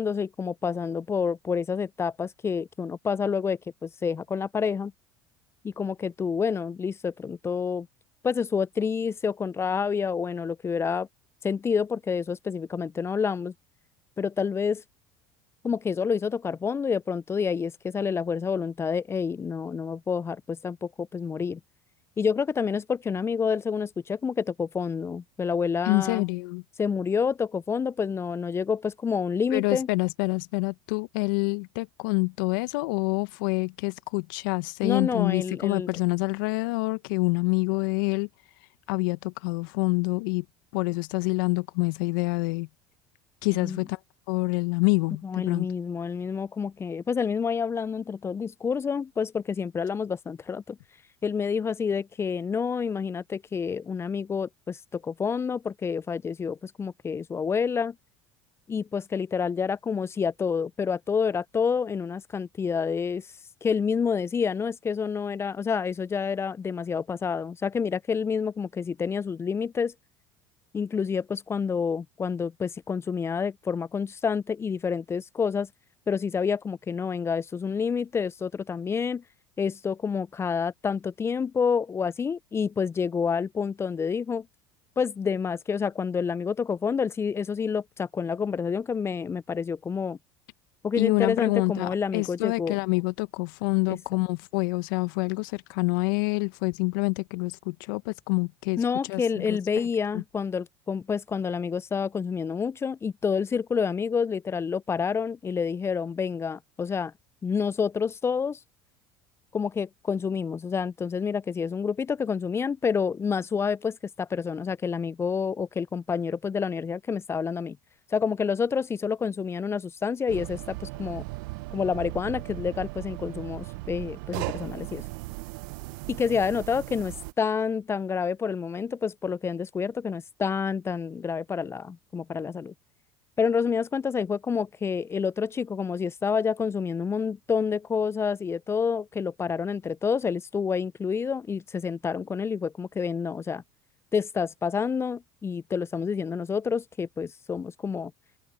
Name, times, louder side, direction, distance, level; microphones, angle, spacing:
voice 1, 0.0-4.9 5.6-7.9 8.2-11.1 11.4-13.5 14.2-14.8 15.6-21.6 22.2-26.2 26.8-29.9 34.8-35.9 43.5-43.8 45.2-50.8 51.2-58.0 58.7-63.3 63.6-69.9 70.7-75.7 76.1-79.2 79.6-84.5 85.0-90.2 90.8-92.8 93.9-94.0 98.8-107.1 107.4-108.6 109.5-117.8 118.1-121.2 121.7-125.0 126.1-132.7 133.4-143.6 144.1-148.1, left 6 dB, 25° left, 0.4 m, -28 dB
voice 2, 25.8-26.6 29.5-38.3 38.9-40.4 40.7-42.7 43.4-44.0 44.3-45.7 91.0-98.8 99.1-99.6 100.1-100.2, left 30 dB, 75° left, 0.9 m, -27 dB
sound 1, 120.3-127.3, right 23 dB, 75° right, 0.9 m, -37 dB
hypercardioid pair, 75°, 11 cm